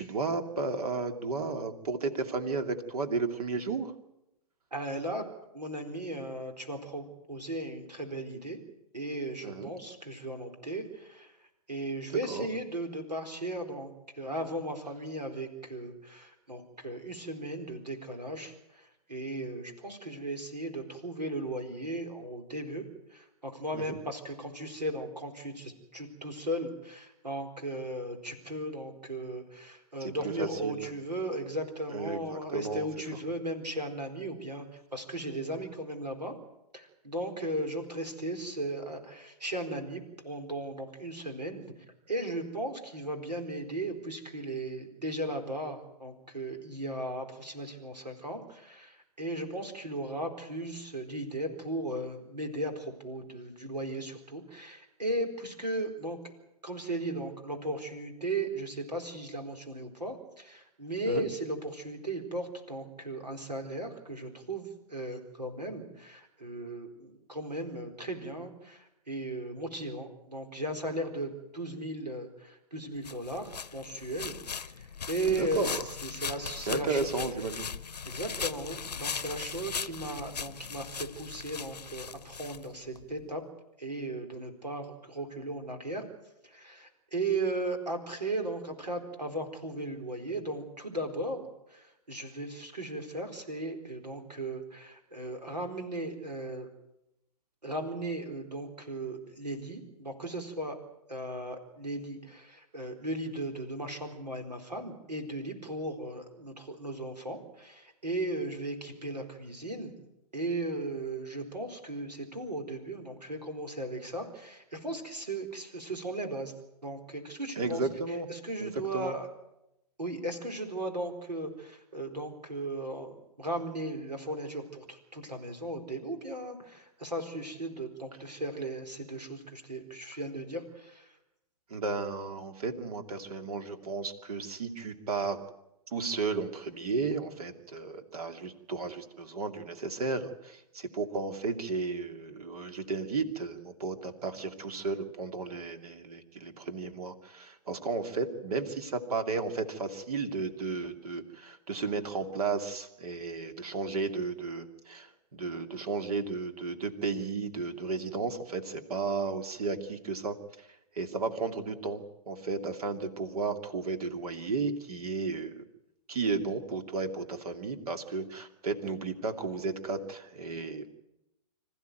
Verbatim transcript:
Tu dois, pas- euh, dois euh, porter tes familles avec toi dès le premier jour? Ah, là, mon ami, euh, tu m'as proposé une très belle idée et je Mhm. pense que je vais en opter. Et je vais D'accord. essayer de, de partir donc euh, avant ma famille avec euh, donc euh, une semaine de décalage. Et euh, je pense que je vais essayer de trouver le loyer au début. Donc moi-même, Mhm. parce que comme tu sais, donc quand tu es tu- tout seul, donc euh, tu peux donc euh, euh, C'est plus dormir où facile. tu veux, exactement, rester Exactement, où c'est tu ça. veux, même chez un ami ou bien parce que j'ai des amis quand même là-bas. Donc, euh, j'opte rester euh, chez un ami pendant donc une semaine et je pense qu'il va bien m'aider puisqu'il est déjà là-bas donc euh, il y a approximativement cinq ans et je pense qu'il aura plus euh, d'idées pour euh, m'aider à propos de- du loyer surtout. Et puisque donc comme c'est dit donc l'opportunité, je ne sais pas si je l'ai mentionné ou pas, mais Mhm. c'est l'opportunité, il porte donc euh, un salaire que je trouve euh, quand même euh, quand même euh, très bien et euh, motivant. Donc, j'ai un salaire de douze mille euh, douze mille dollars mensuels et D'accord. euh, c'est c'est la, C'est c'est la chose. intéressant, j'imagine. Exactement, oui. Donc, c'est la chose qui m'a donc qui m'a fait pousser donc euh, à prendre cette étape et euh, de ne pas reculer en arrière. Et euh, après, donc après a- avoir trouvé le loyer, donc tout d'abord, je vais, ce que je vais faire, c'est euh, donc euh, euh, ramener euh, ramener euh, donc euh, les lits, donc que ce soit euh, les lits, euh, le lit de, de, de ma chambre, moi et ma femme, et deux lits pour euh, notre, nos enfants. Et euh, je vais équiper la cuisine. Et euh, je pense que c'est tout au début, donc je vais commencer avec ça. Et je pense que, ce, que ce ce sont les bases. Donc, euh, qu'est-ce que tu penses? Exactement. Est-ce que je Exactement. dois oui, est-ce que je dois donc, euh, euh, donc euh, ramener la fourniture pour t- toute la maison au début ou bien ça suffit de, donc, de faire les, ces deux choses que je, t'ai- que je viens de dire? Ben, en fait, moi, personnellement, je pense que si tu pars tout seul en premier, en fait, euh, t'as juste, t'auras juste besoin du nécessaire. C'est pourquoi, en fait, les, euh, je t'invite, euh, mon pote, à partir tout seul pendant les, les, les, les premiers mois. Parce qu'en fait, même si ça paraît, en fait, facile de, de, de, de se mettre en place et de changer de, de, de, de changer de, de, de pays, de, de résidence, en fait, c'est pas aussi acquis que ça. Et ça va prendre du temps, en fait, afin de pouvoir trouver des loyers qui est, euh, qui est bon pour toi et pour ta famille, parce que, en fait, n'oublie pas que vous êtes quatre. Et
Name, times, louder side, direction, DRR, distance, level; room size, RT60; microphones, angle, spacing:
voice 1, 0.0-3.9 9.4-9.7 12.3-12.5 23.7-24.0 30.0-30.9 31.9-32.9 61.0-61.3 75.3-75.8 76.6-77.7 117.6-118.3 118.6-119.1 131.7-135.4 135.9-160.7 160.9-165.6 166.1-170.9, right 4 dB, 65° right, 8 dB, 2.7 m, -33 dB
voice 2, 4.7-5.3 5.5-8.6 8.9-11.3 11.7-36.4 36.7-41.6 42.1-56.3 56.6-74.4 74.7-77.1 78.0-83.4 83.8-86.0 86.4-96.7 97.6-100.8 101.1-109.9 110.3-116.5 116.8-117.8 118.1-119.3 120.0-131.1, right 1 dB, 90° right, 5 dB, 4.3 m, -36 dB
sound 1, 73.0-83.0, left 6 dB, 80° left, 0.8 m, -39 dB
26.0 x 15.0 x 9.4 m, 0.87 s
figure-of-eight pair, 115°, 20 cm